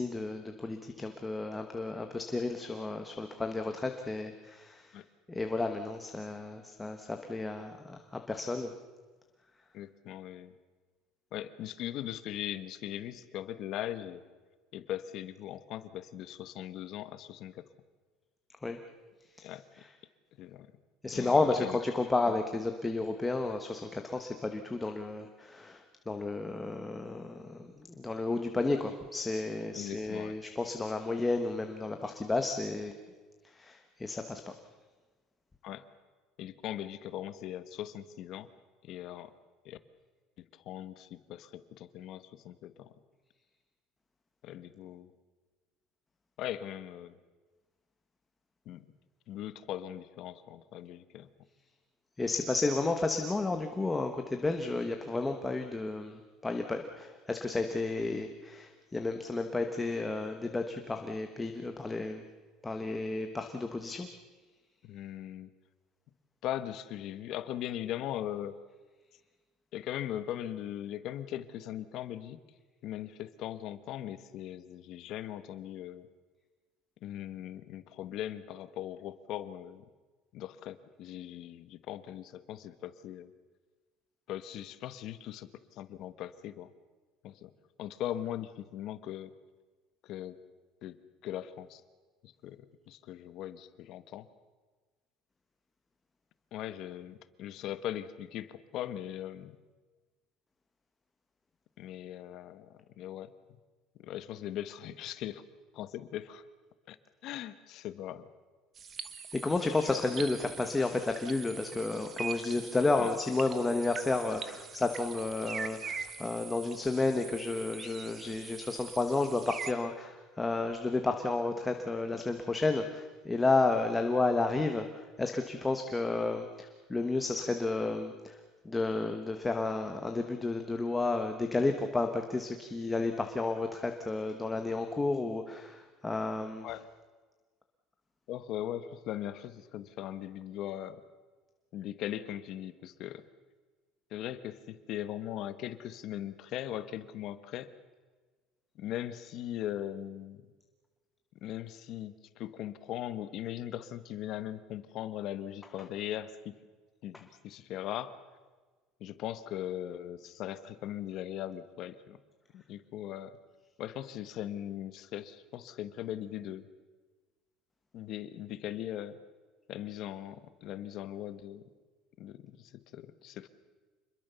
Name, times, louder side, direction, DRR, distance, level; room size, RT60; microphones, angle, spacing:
voice 1, 0.0-5.0 5.3-8.7 18.6-18.8 19.4-19.5 19.8-19.9 21.0-32.9 33.5-34.4 52.2-62.2 62.6-64.1 109.3-128.4 128.6-136.7, left 3 dB, 10° left, 5 dB, 1.1 m, -32 dB
voice 2, 9.7-10.5 11.3-14.2 14.7-17.7 19.4-19.6 20.4-20.7 21.1-21.8 29.7-30.3 35.6-35.8 36.4-38.5 38.8-39.3 39.6-39.8 40.6-42.9 44.4-45.1 46.4-47.1 48.7-48.9 49.3-51.3 64.8-65.5 66.4-68.6 69.7-72.4 72.8-76.1 77.0-79.8 80.3-83.3 84.3-86.7 87.2-87.5 87.8-89.3 90.0-90.4 90.8-91.0 91.2-91.8 92.2-94.3 96.5-99.6 101.8-103.3 104.0-105.4 105.7-106.4 106.9-107.0 107.2-108.3 113.0-113.1 136.6-136.9 138.3-141.0 141.7-143.2 144.1-147.7 148.8-150.4 151.3-156.5 157.0-158.2 159.0-162.2 162.5-163.4 163.8-166.7 167.9-169.2 169.7-171.6 172.2-173.5, left 12 dB, 45° left, 13 dB, 1.2 m, -40 dB
sound 1, 108.8-119.7, right 6 dB, 25° right, 1.2 m, -43 dB
27.0 x 21.5 x 6.9 m, 1.4 s
cardioid pair, 175°, 0 cm